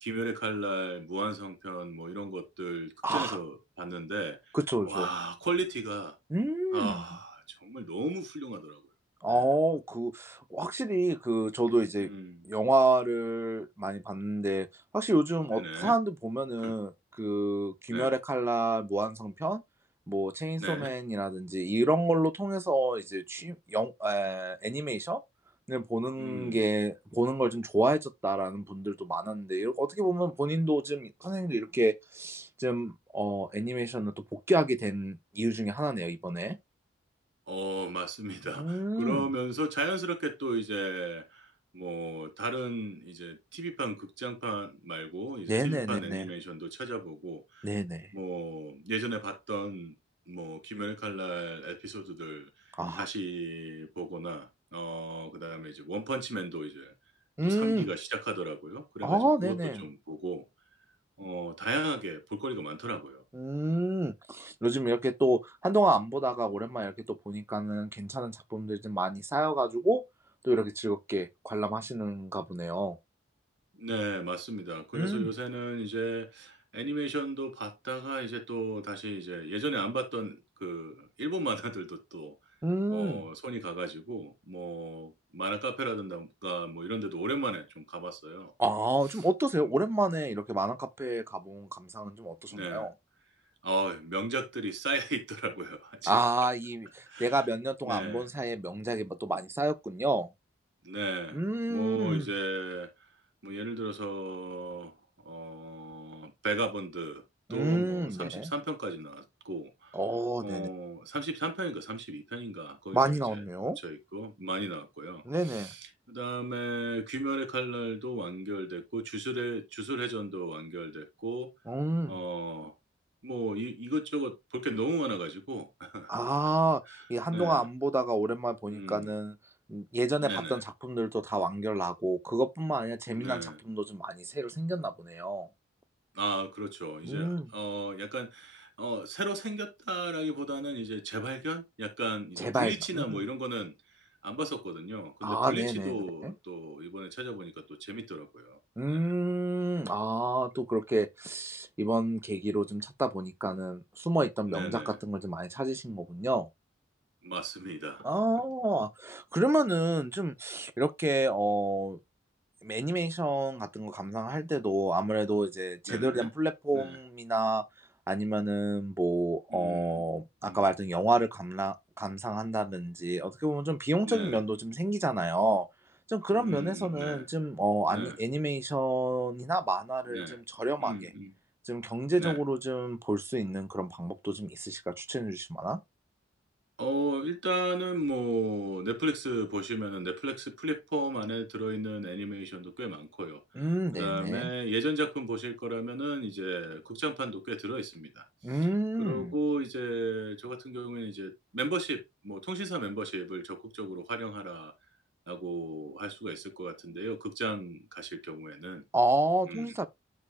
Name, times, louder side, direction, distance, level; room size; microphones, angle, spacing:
voice 1, 0.0-4.6 4.8-6.2 6.7-7.3 7.6-8.8 9.3-9.4 12.0-12.5 15.5-15.9 16.6-16.7 17.9-18.1 20.6-20.9 26.2-26.7 37.5-47.7 48.1-49.9 50.3-52.5 52.9-56.9 57.4-60.4 61.2-63.2 73.8-82.3 82.9-88.5 89.6-89.7 92.5-92.9 93.6-96.1 97.1-97.4 97.8-98.3 100.8-101.4 101.7-102.9 103.4-104.9 105.2-107.2 107.5-110.0 110.4-113.2 113.6-121.5 122.1-122.7 123.2-126.1 127.3-127.7 128.7-129.2 130.2-130.6 133.1-133.6 136.1-143.7 144.2-148.6 148.9-149.0 154.5-155.0 157.2-158.1 165.9-166.3 166.7-167.0 169.5-170.1 170.4-170.7 174.0-174.4 176.3-177.3 177.9-178.2 180.1-180.4 180.8-181.3 182.2-182.4 186.8-193.4 193.9-198.6 199.0-204.7 205.3-208.8 209.5-209.7, right 2 dB, 70° right, 2.2 m, -35 dB
voice 2, 3.0-3.4 4.5-5.1 6.3-7.0 9.2-12.1 12.4-14.7 14.9-19.6 20.1-25.2 25.7-36.6 38.6-39.2 45.5-46.2 47.6-48.1 52.7-53.1 57.4-57.9 59.0-59.9 63.3-70.0 70.4-73.0 74.9-75.3 82.6-83.2 88.6-92.9 96.1-100.3 101.3-102.3 107.5-108.5 109.9-110.7 112.9-113.8 115.2-115.7 121.7-122.2 126.1-129.4 129.7-135.5 137.0-137.5 142.4-143.2 145.2-146.3 148.8-156.5 158.0-162.0 162.6-167.6 168.1-175.7 176.1-181.1 181.6-185.8 193.5-194.5 198.4-199.3 208.9-209.9, right 1 dB, 15° right, 0.6 m, -30 dB
13.0 x 4.6 x 2.2 m
head